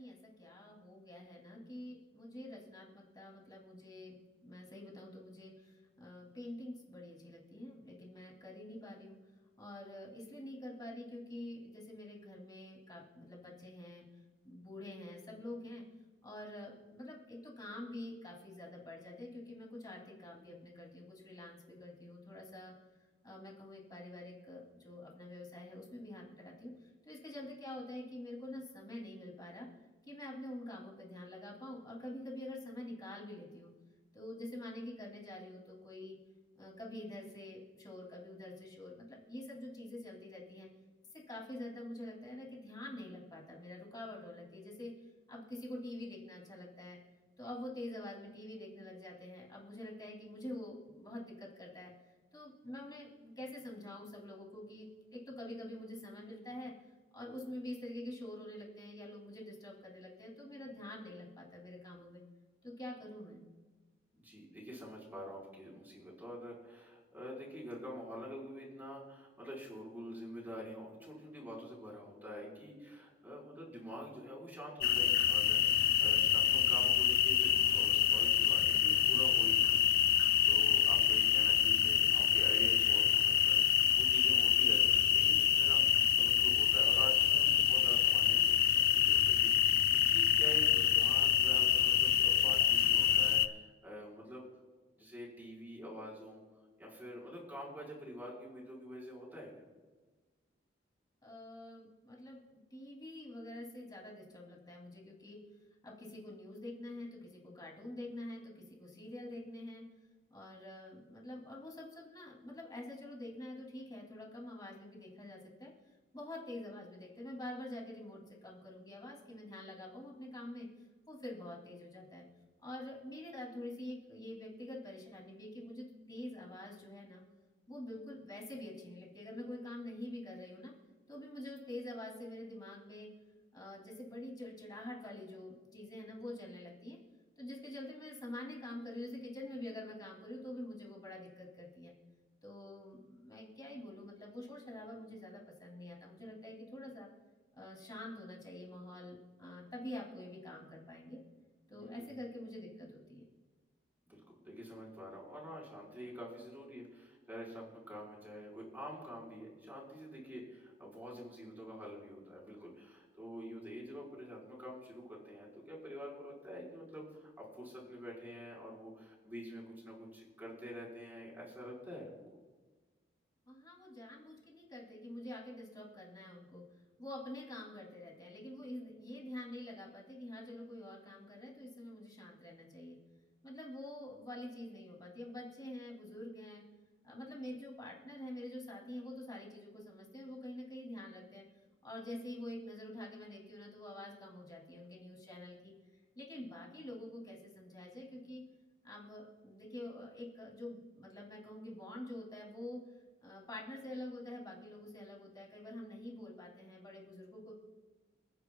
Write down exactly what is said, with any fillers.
ऐसा क्या हो गया है ना कि मुझे रचनात्मकता मतलब मुझे मैं सही बताऊँ तो मुझे अ, पेंटिंग्स बड़ी अच्छी लगती हैं, लेकिन मैं कर ही नहीं पा रही हूँ। और इसलिए नहीं कर पा रही क्योंकि जैसे मेरे घर में का मतलब बच्चे हैं, बूढ़े हैं, सब लोग हैं। और मतलब एक तो काम भी काफ़ी ज़्यादा बढ़ जाते हैं क्योंकि मैं कुछ आर्थिक काम भी अपने करती हूँ, कुछ फ्रीलांस भी करती हूँ, थोड़ा-सा अ, मैं कहूँ एक पारिवारिक जो अपना व्यवसाय है उसमें भी हाथ बटाती हूँ। तो इसके चलते क्या होता है कि मेरे को ना समय नहीं मिल पा रहा कि मैं अपने उन कामों पे ध्यान लगा पाऊँ। और कभी-कभी अगर समय निकाल भी लेती हूँ, तो जैसे माने कि करने जा रही हूँ तो कोई अ, कभी इधर से शोर, कभी उधर से शोर, मतलब ये सब जो चीज़ें चलती रहती हैं, इससे काफ़ी ज़्यादा मुझे लगता है ना कि ध्यान नहीं लग पाता मेरा, रुकावट होने लगती है। जैसे अब किसी को टीवी देखना अच्छा लगता है, तो अब वो तेज़ आवाज़ में टीवी देखने लग जाते हैं। अब मुझे लगता है कि मुझे वो बहुत दिक्कत करता है। तो मैं उन्हें कैसे समझाऊँ सब लोगों को कि एक तो कभी-कभी मुझे समय मिलता है और उसमें भी इस तरीके के शोर होने लगते हैं या लोग मुझे डिस्टर्ब करने लगते हैं, तो मेरा ध्यान नहीं लग पाता मेरे कामों में। तो क्या करूँ मैं? जी, देखिए समझ पा रहा हूँ आपकी मुसीबत। और अ, देखिए घर का माहौल ना कभी-कभी इतना मतलब शोरगुल, ज़िम्मेदारियों और छोटी-छोटी बातों से भरा होता है कि अ, मतलब दिमाग जो है वो शांत होता ही नहीं। और अ, रचनात्मक काम तो देखिए फिर अ, स्वाभाविक सी बात है कि पूरा हो ही नहीं सकता। तो आपको ये कहना चाहिए कि आपके आइडियाज़ बहुत होंगे, वो चीज़ें होती रहती हैं। लेकिन इसमें ना कभी-कभी होता है और आज के समय में बहुत ज़्यादा सामान्य भी हो चुका है। देखिए कभी इस चीज़ क्या है, ध्यान ज़्यादातर मतलब बातचीत में होता है। अ, मतलब जैसे टीवी आवाज़ों या फिर मतलब काम-काज या परिवार की उम्मीदों की वजह से होता है क्या? अ, मतलब टीवी वगैरह से ज़्यादा डिस्टर्ब लगता है मुझे क्योंकि अब किसी को न्यूज़ देखना है, तो किसी को कार्टून देखना है, तो किसी को सीरियल देखने हैं। और अ, मतलब और वो सब सब ना मतलब ऐसे चलो देखना है तो ठीक है, थोड़ा कम आवाज़ में भी देखा जा सकता है। बहुत तेज़ आवाज़ में देखते हैं, मैं बार-बार जाके रिमोट से कम करूँगी आवाज़ कि मैं ध्यान लगा पाऊँ अपने काम में, वो फिर बहुत तेज़ हो जाता है। और मेरे साथ थोड़ी-सी एक ये व्यक्तिगत परेशानी भी है कि मुझे तो तेज़ आवाज़ जो है ना, वो बिल्कुल वैसे भी अच्छी नहीं लगती। अगर मैं कोई काम नहीं भी कर रही हूँ ना, तो भी मुझे उस तेज़ आवाज़ से मेरे दिमाग में अ, जैसे बड़ी चिड़चिड़ाहट वाली जो चीज़ें हैं ना वो चलने लगती हैं। तो जिसके चलते मैं सामान्य काम कर रही हूँ, जैसे किचन में भी अगर मैं काम कर रही हूँ तो भी मुझे वो बड़ा दिक्कत करती है। तो मैं क्या ही बोलूँ, मतलब वो शोर-शराबा मुझे ज़्यादा पसंद नहीं आता। मुझे लगता है कि थोड़ा-सा अ, शांत होना चाहिए माहौल, अ, तभी आप कोई भी काम कर पाएँगे। तो ऐसे हुँ। करके मुझे दिक्कत होती है। बिल्कुल, देखिए समझ पा रहा हूँ। और हाँ, शांति काफ़ी ज़रूरी है, चाहे रचनात्मक काम है, चाहे कोई आम काम भी है। शांति से देखिए अ, बहुत सी मुसीबतों का हल भी होता है, बिल्कुल। तो ये बताइए, जब आप रचनात्मक काम शुरू करते हैं, तो क्या परिवार को लगता है कि मतलब आप फुर्सत में बैठे हैं और वो बीच में कुछ न कुछ करते रहते हैं, ऐसा लगता है उनको? हाँ, वो जानबूझ के नहीं करते कि मुझे आके डिस्टर्ब करना है उनको। वो अपने काम करते रहते हैं, लेकिन वो इस ये ध्यान नहीं लगा पाते कि हाँ, चलो कोई और काम कर रहा है तो इस समय मुझे शांत रहना चाहिए। मतलब वो वाली चीज़ नहीं हो पाती। अब बच्चे हैं, बुज़ुर्ग हैं, अ, मतलब मेरे जो पार्टनर हैं, मेरे जो साथी हैं, वो तो सारी चीज़ों को समझते हैं और वो कहीं न कहीं ध्यान रखते हैं। और जैसे ही वो एक नज़र उठा के मैं देखती हूँ ना, तो वो आवाज़ कम हो जाती है उनके न्यूज़ चैनल की। लेकिन बाकी लोगों को कैसे समझाया जाए, क्योंकि अब देखिए अ, एक जो मतलब मैं कहूँ कि बॉन्ड जो होता है वो अ, पार्टनर से अलग होता है, बाकी लोगों से अलग होता है। कई बार हम नहीं बोल पाते हैं बड़े बुजुर्गों को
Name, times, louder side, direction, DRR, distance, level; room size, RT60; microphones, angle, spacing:
voice 1, 0.0-9.2 9.6-14.0 14.4-15.8 16.2-22.7 23.2-29.7 30.1-33.7 34.1-36.2 36.5-40.7 41.1-47.0 47.4-51.9 52.3-56.7 57.1-62.2 62.6-63.4 101.2-105.4 105.8-109.8 110.3-115.7 116.1-120.7 121.1-122.2 122.6-127.2 127.7-130.7 131.1-133.1 133.5-137.0 137.4-141.9 142.4-147.1 147.5-151.2 151.7-153.2 173.5-176.6 177.0-183.0 183.4-186.6 187.0-191.4 191.8-195.7 196.1-198.4 198.8-202.8 203.2-207.6, left 1 dB, 20° left, -1 dB, 2.8 m, -47 dB
voice 2, 64.1-94.4 95.0-96.4 96.8-99.6 151.7-152.2 154.1-172.4, equal, 10° right, -4 dB, 4.7 m, -47 dB
sound 1, 74.8-93.5, left 11 dB, 50° left, 0.4 m, -27 dB
29.5 x 9.8 x 2.3 m, 1.3 s
head